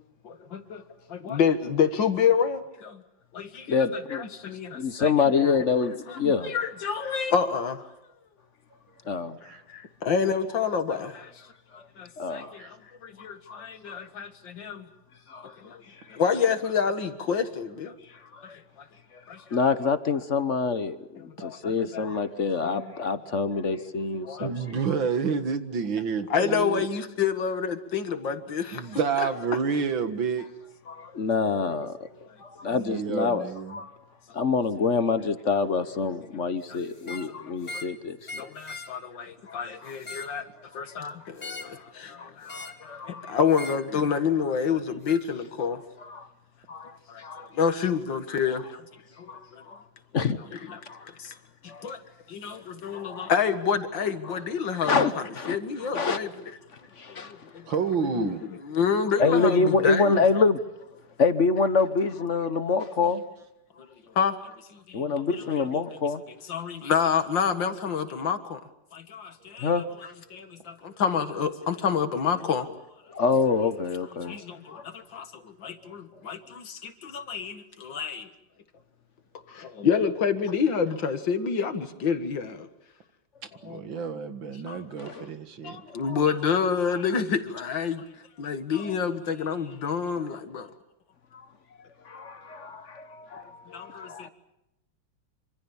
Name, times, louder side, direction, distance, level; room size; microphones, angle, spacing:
voice 1, 0.2-0.8 1.1-3.0 3.3-7.9 9.4-11.5 12.0-14.9 15.4-15.8 16.1-18.0 18.4-18.9 19.3-19.6 21.2-22.1 22.6-22.9 24.2-24.5 26.3-29.3 36.7-37.9 38.4-45.8 47.1-48.9 49.2-49.6 50.5-51.4 51.6-52.0 52.3-56.6 57.1-57.7 58.0-60.3 63.8-66.0 66.3-68.6 68.9-72.7 74.0-78.3 79.5-82.7 83.6-83.8 84.7-85.1 85.6-90.7 93.7-94.3, left 6 dB, 75° left, 2.4 m, -29 dB
voice 2, 3.7-4.2 4.7-6.5 9.1-9.4 11.7-11.8 12.2-12.5 13.5-13.7 13.9-14.0 15.3-15.5 18.3-18.5 19.1-19.2 19.5-24.5 30.9-32.0 32.4-33.5 33.7-33.9 34.3-38.4 39.5-39.6 42.2-43.3 46.1-46.3 46.7-47.0 47.2-47.5 49.3-49.4 49.7-49.8 50.1-50.4 50.7-51.0 51.7-51.8 52.9-53.3 54.8-55.6 55.9-56.2 57.0-57.3 59.2-60.6 61.2-63.2 64.9-66.2 69.6-69.8 73.1-74.4 74.7-74.9 85.0-85.3 86.1-86.2 91.3-91.4 92.0-94.3, left 4 dB, 45° left, 1.2 m, -26 dB
voice 3, 24.4-26.9 28.7-30.5 32.7-33.8 57.7-58.4 83.6-85.8, right 6 dB, 85° right, 2.5 m, -29 dB
sound 1, 37.0-37.3 37.6-38.0 38.2-38.9 39.9-40.4 41.4-41.8 42.5-42.8 43.5-43.9 45.1-45.3, left 2 dB, 20° left, 1.7 m, -40 dB
27.0 x 25.5 x 7.1 m
omnidirectional pair, 2.1 m